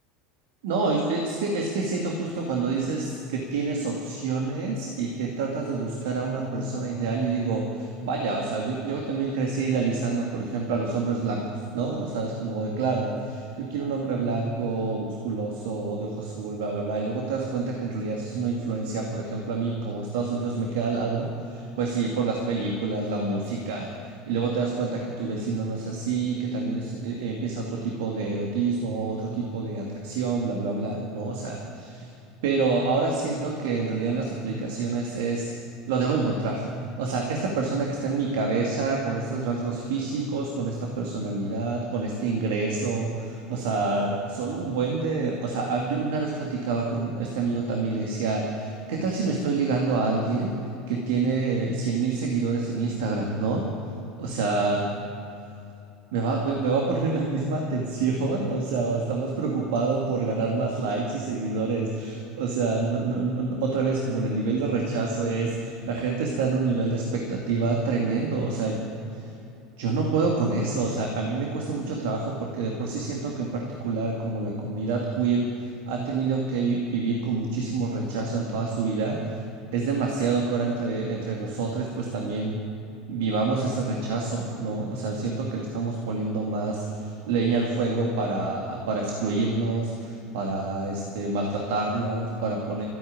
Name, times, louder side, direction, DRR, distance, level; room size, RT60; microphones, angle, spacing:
voice 1, 0.6-11.4 11.7-32.1 32.4-35.5 35.9-36.6 37.0-50.5 50.9-53.6 54.2-54.9 56.1-68.8 69.1-69.3 69.8-79.4 79.7-82.6 83.1-92.8, right 4 dB, 70° right, 0 dB, 2.2 m, -27 dB
14.0 x 10.5 x 8.9 m, 2.8 s
hypercardioid pair, 80°, 0 cm